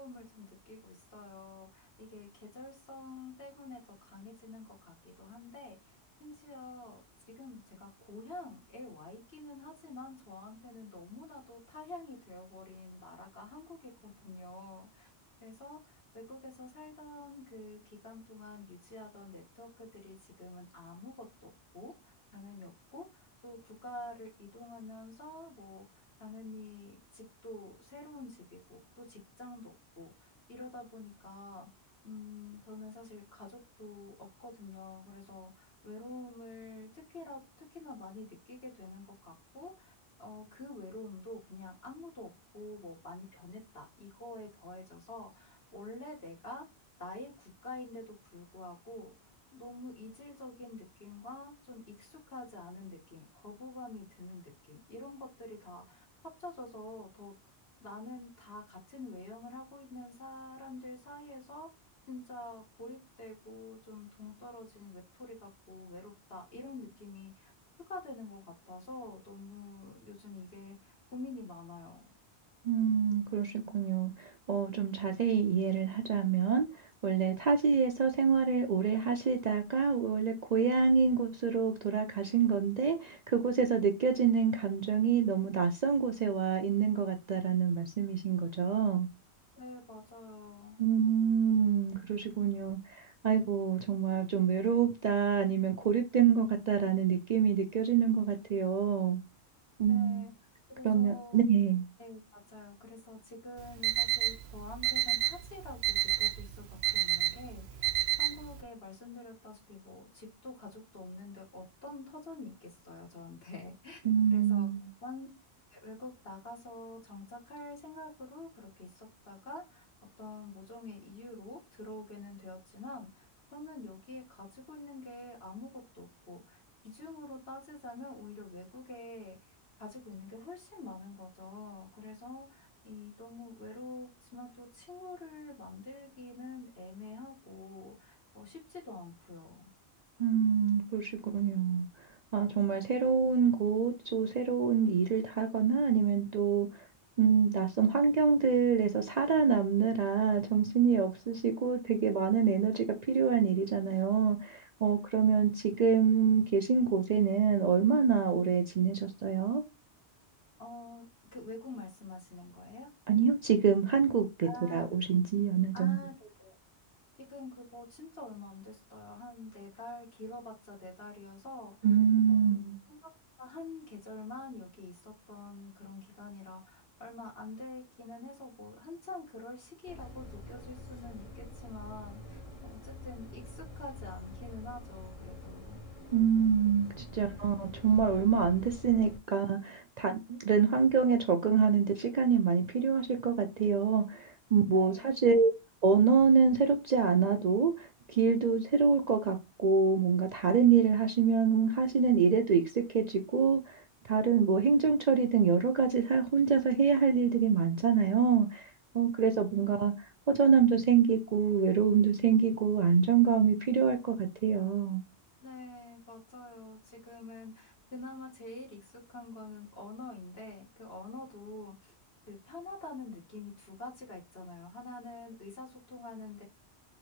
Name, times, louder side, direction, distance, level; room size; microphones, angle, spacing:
voice 1, 0.0-7.0 7.4-15.1 15.4-31.7 32.0-34.1 34.4-39.9 40.2-46.7 47.0-49.1 49.5-56.0 56.4-57.3 57.8-61.7 62.1-67.5 67.9-72.0 89.6-90.8 99.9-100.3 100.7-101.4 102.0-107.8 108.2-114.7 115.0-115.3 115.7-119.8 120.2-139.7 160.6-161.0 161.3-162.9 164.4-165.1 165.7-166.6 167.2-172.0 172.3-172.6 172.9-173.1 173.4-185.8 194.6-195.3 215.4-221.9 222.3-226.4, left 2 dB, 65° left, 1.9 m, -47 dB
voice 2, 72.6-76.7 77.0-89.1 90.8-99.2 99.8-100.2 100.8-101.8 114.0-114.9 140.2-141.9 142.3-146.7 147.2-159.6 163.1-166.0 171.8-172.8 186.1-195.5 195.8-203.8 204.1-208.7 208.9-209.9 210.3-215.0, right 6 dB, 50° right, 0.5 m, -26 dB
Alarm, 103.6-108.6, right 16 dB, 75° right, 0.8 m, -30 dB
sound 1, 179.9-189.2, left 2 dB, 35° left, 0.9 m, -46 dB
3.9 x 3.2 x 3.0 m
omnidirectional pair, 1.1 m